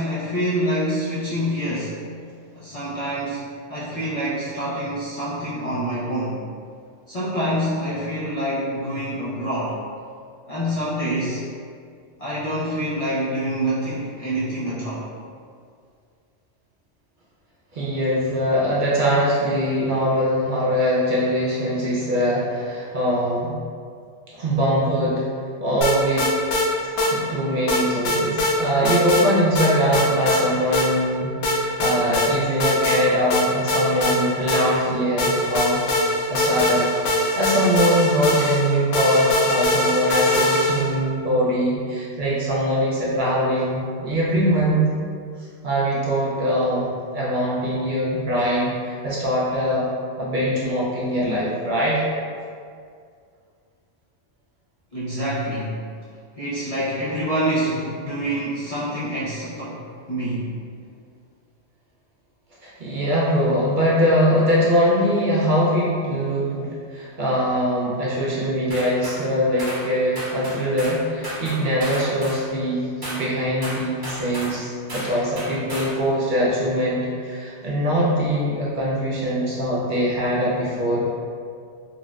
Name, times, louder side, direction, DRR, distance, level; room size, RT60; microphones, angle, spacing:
voice 1, 0.0-2.0 2.5-6.5 7.1-9.8 10.5-11.4 12.2-15.1 54.9-55.9 56.4-60.6, right 1 dB, 50° left, -10 dB, 0.4 m, -26 dB
voice 2, 17.7-23.5 24.4-25.2 25.6-26.3 27.1-36.9 37.2-44.9 45.6-46.9 47.1-49.8 50.2-52.1 62.6-81.2, equal, 55° right, -7 dB, 0.6 m, -22 dB
sound 1, 25.8-26.7 27.0-27.1 27.7-28.5 28.8-29.3 29.6-30.4 30.7-30.9 31.4-32.3 32.6-33.0 33.3-34.9 35.2-40.9, left 1 dB, 85° left, 0.9 m, -22 dB
sound 2, 68.7-69.2 69.6-69.8 70.2-71.0 71.2-72.4 73.0-73.2 73.6-74.5 74.9-75.1 75.4-75.9, equal, 20° right, 0.8 m, -33 dB
3.8 x 2.1 x 2.3 m, 2.2 s
omnidirectional pair, 1.2 m